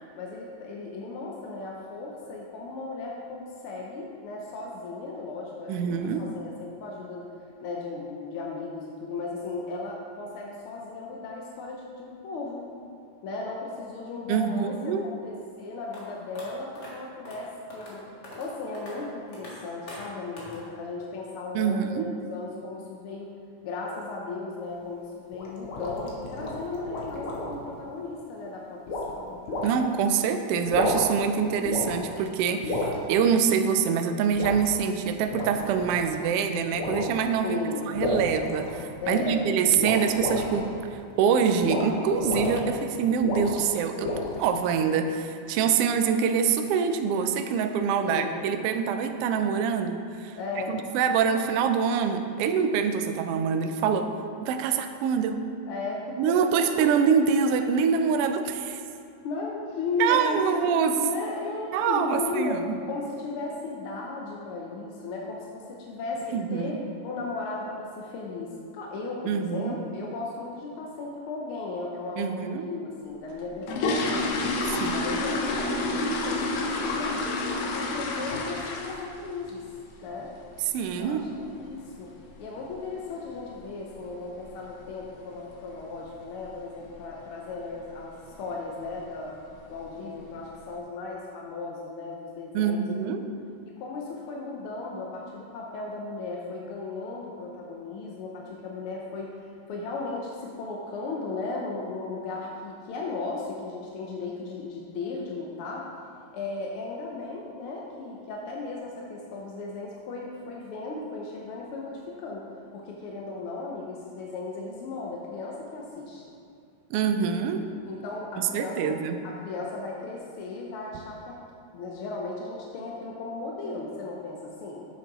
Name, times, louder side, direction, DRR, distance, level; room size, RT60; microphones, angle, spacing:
voice 1, 0.2-7.3 7.6-12.6 13.2-18.1 18.4-23.3 23.6-29.4 37.4-37.9 39.0-39.4 48.0-48.3 50.4-50.8 55.7-56.4 59.2-60.4 61.0-66.3 66.5-66.8 67.0-74.4 74.9-79.6 80.0-80.3 81.0-82.1 82.4-89.3 89.7-93.2 93.7-105.9 106.3-112.4 112.7-116.3 117.9-119.0 119.2-121.4 121.7-124.9, left 3 dB, 70° left, -1 dB, 1.3 m, -36 dB
voice 2, 5.7-6.2 14.3-15.1 21.5-22.1 29.6-37.6 37.9-40.7 41.2-44.1 44.4-50.4 50.7-54.1 54.4-55.4 56.2-58.8 60.0-61.0 61.7-62.8 66.3-66.7 69.3-69.8 72.2-72.7 74.8-75.1 80.7-81.3 92.5-93.3 116.9-117.7 118.4-119.2, right 6 dB, 85° right, 7 dB, 1.3 m, -25 dB
sound 1, 15.9-16.0 16.3-16.4 16.7-16.9 17.2-17.4 17.7-17.9 18.2-18.5 18.7-18.9 19.3-19.5 19.9-20.0 20.4-20.6, left 1 dB, 40° left, 2.1 m, -43 dB
sound 2, 25.3-27.6 28.9-29.1 29.5-29.7 30.6-31.2 31.6-32.2 32.6-32.9 34.3-34.6 35.2-36.0 36.7-37.1 37.9-39.1 39.8-40.6 41.6-41.8 42.1-42.6 43.2-43.6 44.0-44.5, left 2 dB, 55° left, 1.9 m, -30 dB
sound 3, 73.3-79.2 79.5-79.8 80.1-80.2 80.6-80.7 81.1-81.3 81.6-81.7 82.3-82.4 82.6-82.8 83.3-83.6 83.9-84.0 84.4-84.6 84.9-85.0 85.4-85.5 86.1-86.5 86.8-87.1 87.5-87.6 88.0-88.1 88.9-89.0 89.4-89.9 90.3-90.4, left 2 dB, 90° left, 2.2 m, -29 dB
9.9 x 7.0 x 3.9 m, 2.3 s
omnidirectional pair, 3.3 m